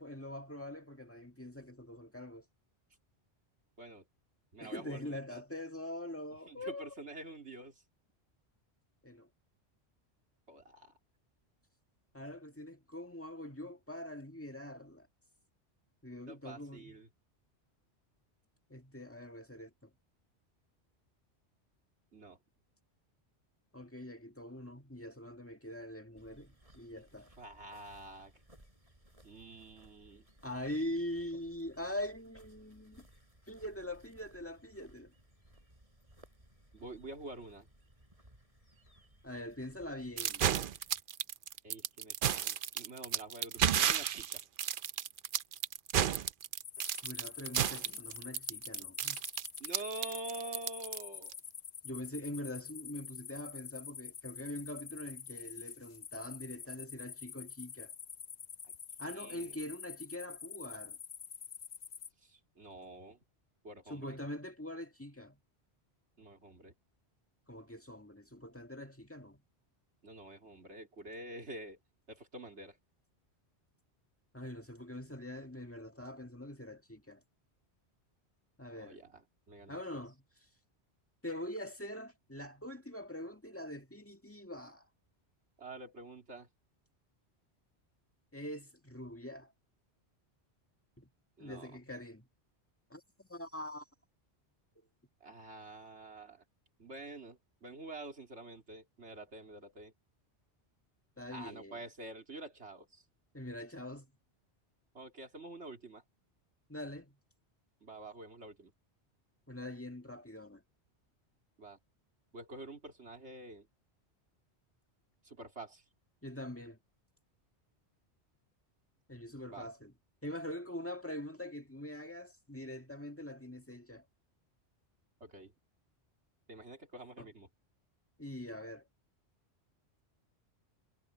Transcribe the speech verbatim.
Es lo más probable porque nadie piensa que esos dos son calvos. Bueno, me la voy a Te jugar. delataste solo. Tu personaje es un dios. Eh, no. Joda. Ahora la cuestión es cómo hago yo para liberarlas. Digo, Lo tengo como- fácil. Este, a ver, voy a hacer esto. No. Ok, ya quito uno y ya solamente me queda el de mujeres y ya está. Fuck. Mm, ¡Ay! ¡Ay! Píllatela, píllatela, píllatela. voy, voy a jugar una. A ver, piénsala bien. Ey, es que me... No, me la juego. Tu personaje es una chica. Buena pregunta, no es una chica, no. ¡No! Yo pensé, en verdad sí me pusiste a pensar porque creo que había un capítulo en el que le preguntaban directamente si era chico o chica. Ah, no, el que era una chica era Puar. No. Puar es hombre. Supuestamente Puar es chica. No es hombre. Como que es hombre. Supuestamente era chica, ¿no? No, no, es hombre. Curé el Fausto Mandera. Ay, no sé por qué me salía, en verdad estaba pensando que si era chica. A ver. No, ya, me gané. Ah, bueno. Te voy a hacer la última pregunta y la definitiva. Ah, la pregunta. Es rubia. No. Desde que Karim. Ah. Ah, bueno, buen jugado, sinceramente. Me delaté, me delaté. Está ah, bien. No puede ser. El tuyo era Chavos. El mío era Chavos. Ok, hacemos una última. Dale. Va, va, juguemos la última. Una bien rapidona. Va. Voy a escoger un personaje súper fácil. Yo también. El mío es súper fácil. Es más, creo que con una pregunta que tú me hagas, directamente la tienes hecha. Ok. ¿Te imaginas que escojamos el mismo? Y a ver.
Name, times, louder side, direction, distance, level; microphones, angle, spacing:
voice 1, 0.0-2.5 4.6-6.9 9.0-9.3 12.1-15.1 16.0-17.0 18.7-19.9 23.7-27.3 30.4-33.1 33.5-35.1 39.2-40.4 47.0-49.2 51.8-57.9 59.0-61.0 63.9-65.4 67.5-69.4 74.3-77.2 78.6-79.0 79.7-80.2 81.2-84.9 88.3-89.5 91.0-91.1 91.4-92.3 92.9-93.8 101.2-101.8 103.3-104.2 106.7-107.2 109.5-110.6 116.2-116.8 119.1-119.9 120.2-124.0 127.2-127.3 128.2-128.8, left 1 dB, 10° left, 1.9 m, -43 dB
voice 2, 4.5-5.4 6.5-7.8 10.5-10.9 16.3-17.1 22.1-22.4 27.4-28.3 29.2-30.3 36.7-37.7 41.6-44.4 49.6-51.3 59.0-59.6 62.2-63.2 63.6-64.2 66.2-66.7 70.0-71.8 72.1-72.8 78.8-80.0 85.6-86.5 91.4-91.8 95.2-96.4 96.8-99.9 101.3-103.0 104.9-106.0 107.8-108.7 111.6-111.8 112.3-113.7 115.2-115.8 119.5-119.7 125.2-125.5 126.5-127.5, right 2 dB, 80° right, 3.5 m, -48 dB
sound 1, 26.2-41.0, right 1 dB, 30° right, 7.0 m, -62 dB
sound 2, 40.2-51.4, right 9 dB, 55° right, 0.7 m, -32 dB
sound 3, 46.6-62.1, left 7 dB, 50° left, 0.7 m, -47 dB
omnidirectional pair, 1.1 m